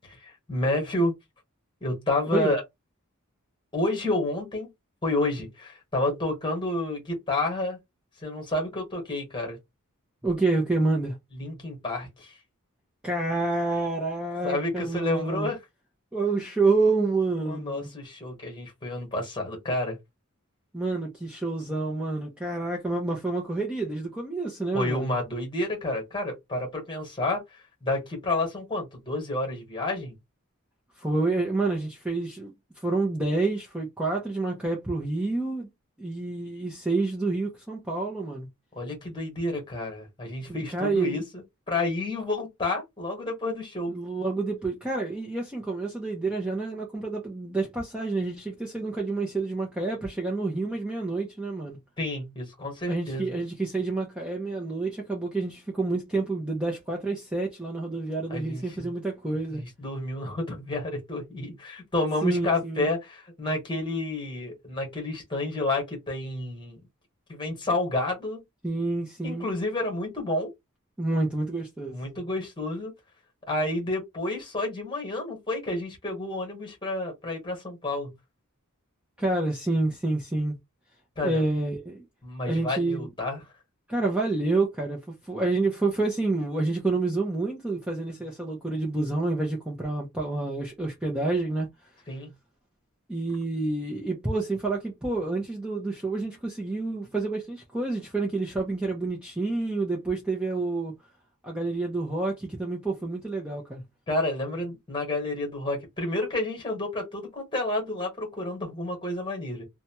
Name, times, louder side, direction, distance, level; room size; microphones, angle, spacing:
voice 1, 0.0-1.2 1.8-2.6 3.7-4.7 5.0-7.8 8.2-9.6 11.3-12.4 14.4-15.6 17.4-20.0 24.7-30.1 38.7-43.9 52.0-53.3 58.3-58.9 59.5-66.8 67.3-68.4 69.2-70.5 71.9-72.9 73.5-78.1 81.2-81.4 82.2-83.4 92.1-92.3 104.1-109.7, left 2 dB, 20° left, 1.4 m, -30 dB
voice 2, 10.2-11.2 13.0-15.5 16.1-17.9 20.7-25.1 31.0-35.7 36.0-38.5 40.5-41.2 43.9-51.8 52.9-59.6 62.2-62.9 68.6-69.5 71.0-71.9 79.2-80.5 81.2-82.0 82.5-83.1 83.9-91.7 93.1-100.9 101.4-103.8, right 3 dB, 5° right, 0.6 m, -28 dB
2.8 x 2.2 x 2.8 m
head